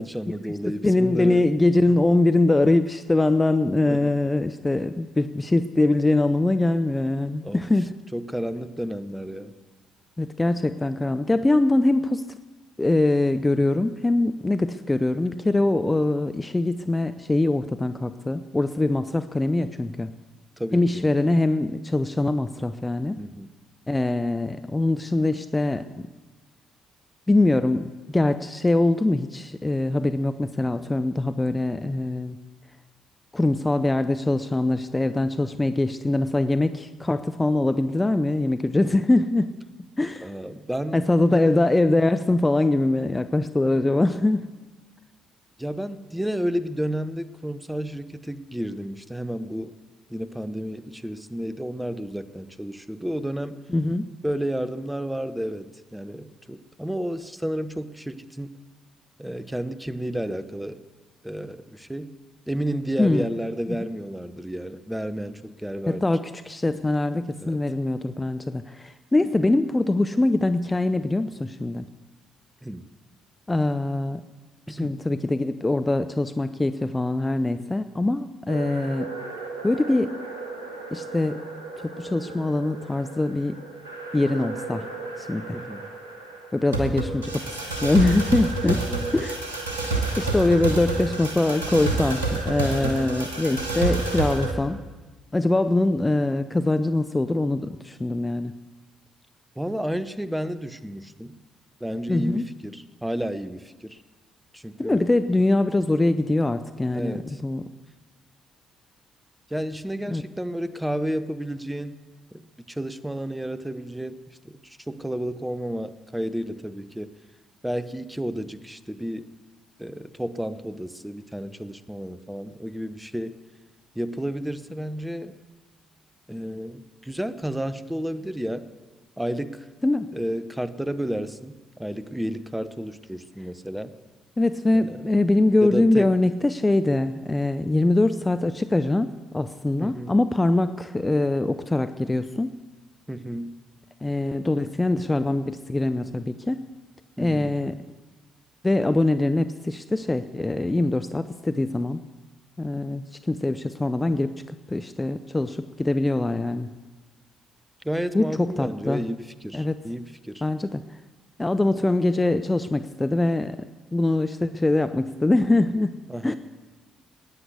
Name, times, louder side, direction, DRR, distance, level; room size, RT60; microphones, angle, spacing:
voice 1, 0.0-1.4 1.9-2.0 3.9-4.1 7.4-7.6 8.1-9.6 20.6-21.1 23.2-23.5 40.2-41.0 41.3-41.7 45.6-49.7 50.1-53.6 54.2-58.5 59.2-60.8 61.2-62.1 62.5-66.0 67.4-67.6 72.6-72.9 74.7-74.9 85.5-85.9 88.7-89.1 99.6-101.4 101.8-104.0 104.5-105.0 106.9-107.4 109.5-112.0 112.3-114.2 114.4-117.1 117.6-119.3 119.8-123.4 123.9-125.3 126.3-128.7 129.2-129.7 130.1-133.9 134.7-135.1 135.6-136.1 139.8-140.1 143.1-143.6 147.2-147.5 157.8-160.4 166.1-166.4, equal, 5° right, 13 dB, 0.9 m, -31 dB
voice 2, 0.8-7.9 10.2-12.4 12.8-20.2 20.7-23.2 23.9-26.1 27.3-32.4 33.3-39.5 40.0-40.3 40.9-44.5 53.7-54.1 63.0-63.2 63.8-63.9 65.9-71.8 73.5-74.2 74.7-79.1 79.6-80.2 80.9-81.4 81.8-83.6 84.1-84.9 85.2-85.6 86.5-88.9 89.1-89.4 90.2-94.8 95.3-98.5 102.1-102.5 104.8-107.7 110.1-110.2 129.8-130.1 134.4-142.5 144.0-146.7 147.2-147.8 148.6-152.0 152.6-156.7 158.1-159.0 159.5-159.8 160.4-160.8 161.4-165.9 166.2-166.3, left 2 dB, 20° left, 11 dB, 0.6 m, -23 dB
sound 1, 78.5-94.5, right 3 dB, 90° right, 1.3 m, -30 dB
14.0 x 9.7 x 8.2 m, 1.2 s
figure-of-eight pair, 45°, 0 cm